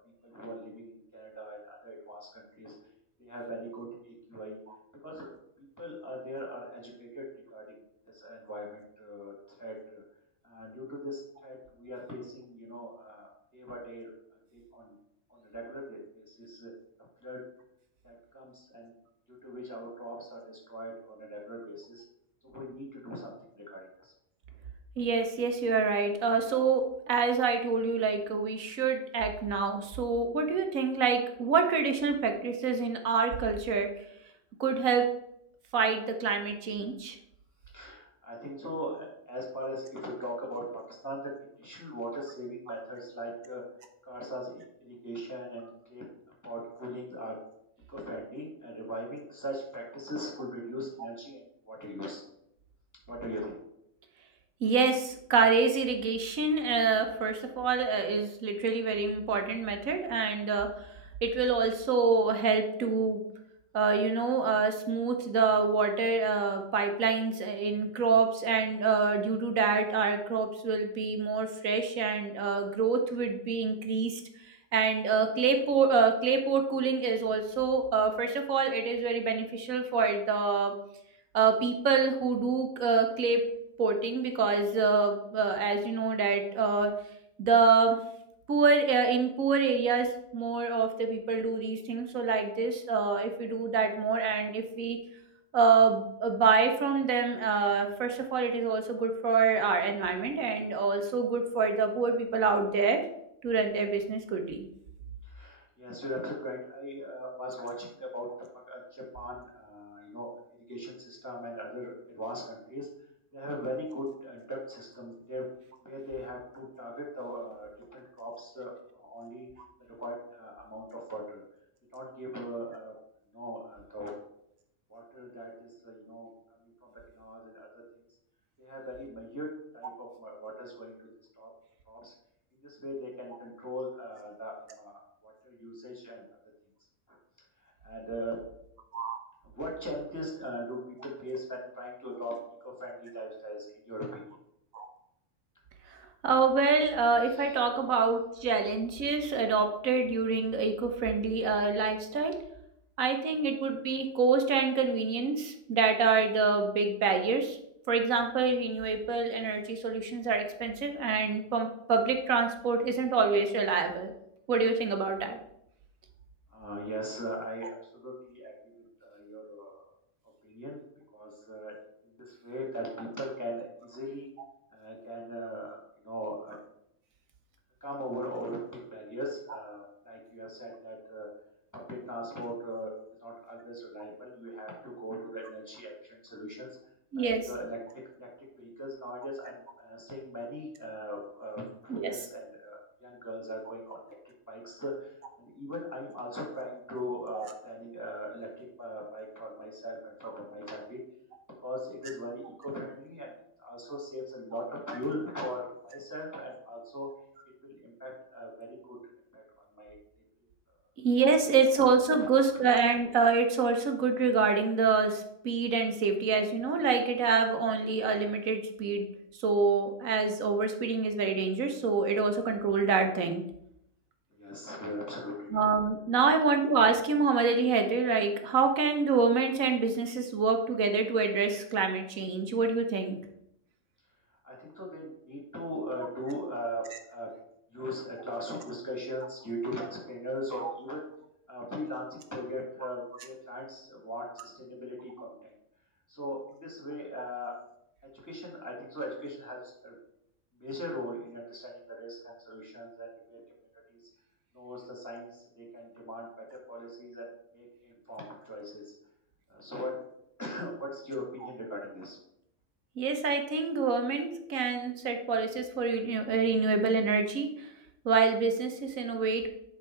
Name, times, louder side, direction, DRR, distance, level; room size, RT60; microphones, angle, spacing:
voice 1, 0.2-2.8 3.2-4.6 5.0-5.3 5.6-7.2 7.5-10.0 10.4-14.1 14.5-14.9 15.3-16.7 17.2-17.4 18.0-18.9 19.3-22.0 22.4-24.1 37.7-41.2 41.6-43.6 44.0-46.0 46.4-47.3 47.9-52.2 53.1-53.6 105.2-108.3 108.7-110.3 110.7-112.9 113.3-115.4 115.8-119.5 119.8-121.4 121.9-122.9 123.3-124.1 124.9-126.3 126.6-127.8 128.6-129.5 129.7-131.1 131.4-131.5 131.9-132.1 132.5-136.3 137.1-137.2 137.6-138.4 139.4-142.3 142.6-144.2 147.3-147.5 153.3-153.4 166.5-168.5 169.0-169.8 170.4-170.8 171.1-174.3 174.7-176.5 177.8-181.3 181.7-182.9 183.2-186.7 187.2-187.8 188.2-188.3 188.6-194.1 194.5-201.0 201.6-203.3 203.6-207.1 207.6-209.0 209.3-209.4 209.7-210.0 224.3-225.7 226.2-226.4 234.4-236.8 237.1-237.3 237.7-241.0 241.5-245.5 246.1-247.5 248.2-249.9 250.5-253.4 253.9-254.0 254.5-258.9 259.5-260.0 260.4-262.2, equal, 15° left, -2 dB, 2.0 m, -40 dB
voice 2, 25.0-33.9 34.6-35.1 35.7-37.2 54.6-60.9 61.2-63.2 63.7-74.2 74.5-80.7 81.3-83.4 83.8-86.9 87.4-88.0 88.5-95.0 95.5-103.0 103.4-104.7 138.9-139.2 144.7-144.9 145.9-146.0 146.2-152.3 153.0-157.6 157.9-164.1 164.5-165.4 187.1-187.4 191.9-192.2 197.3-197.5 211.0-219.1 219.4-223.4 225.5-233.2 240.6-240.7 247.2-247.3 263.0-267.7 268.0-269.5, right 5 dB, 85° right, 6 dB, 1.3 m, -27 dB
10.5 x 3.7 x 4.4 m, 0.75 s
omnidirectional pair, 1.4 m